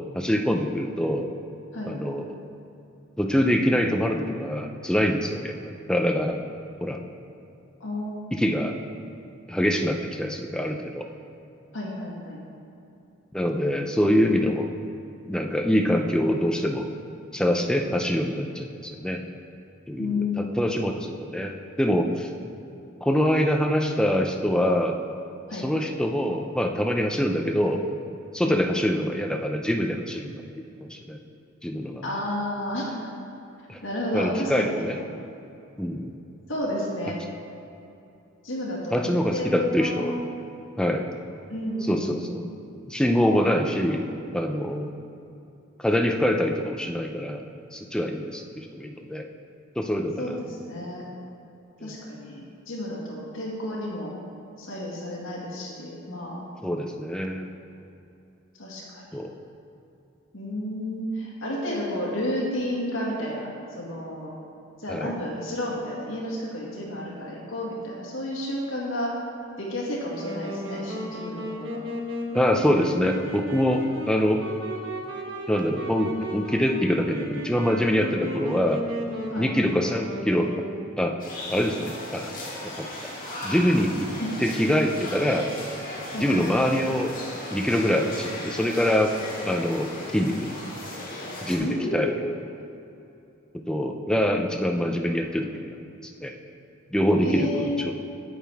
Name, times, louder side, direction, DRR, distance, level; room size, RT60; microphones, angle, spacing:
voice 1, 0.1-1.3 1.9-2.4 3.2-6.4 6.8-7.0 8.3-8.8 9.5-11.1 13.3-14.7 15.3-16.9 17.3-19.2 19.9-22.3 23.0-25.0 25.5-27.8 28.3-30.3 30.9-31.2 31.6-32.0 33.7-33.8 34.1-35.0 35.8-36.1 38.9-40.1 40.8-41.1 41.9-42.5 42.9-44.1 44.3-44.9 45.8-47.4 47.7-49.3 49.8-50.4 51.8-51.9 56.6-57.5 59.1-59.3 64.9-65.1 72.3-74.4 75.5-78.8 79.4-80.5 81.0-81.2 81.5-82.3 82.8-82.9 83.4-84.1 84.4-85.5 86.2-87.1 87.5-89.1 89.5-90.5 91.4-92.2 93.7-95.7 96.0-96.3 96.9-97.9, equal, 5° left, 4 dB, 0.4 m, -24 dB
voice 2, 7.8-8.3 11.7-12.4 20.0-20.6 25.5-25.7 28.4-28.8 32.0-32.9 33.8-34.9 36.5-37.2 38.4-39.0 39.3-40.2 41.5-42.5 50.2-51.0 51.8-54.1 54.6-56.4 58.6-59.1 60.3-63.5 63.8-64.3 64.8-69.1 69.6-71.8 79.3-79.5 84.2-84.4 86.1-86.5 91.6-92.2 97.2-97.9, left 1 dB, 70° left, -4 dB, 1.9 m, -31 dB
Wind instrument woodwind instrument, 70.1-81.0, equal, 70° right, 1.3 m, -35 dB
sound 1, 81.2-91.6, left 1 dB, 40° left, 1.7 m, -36 dB
8.6 x 7.8 x 3.4 m, 2.8 s
head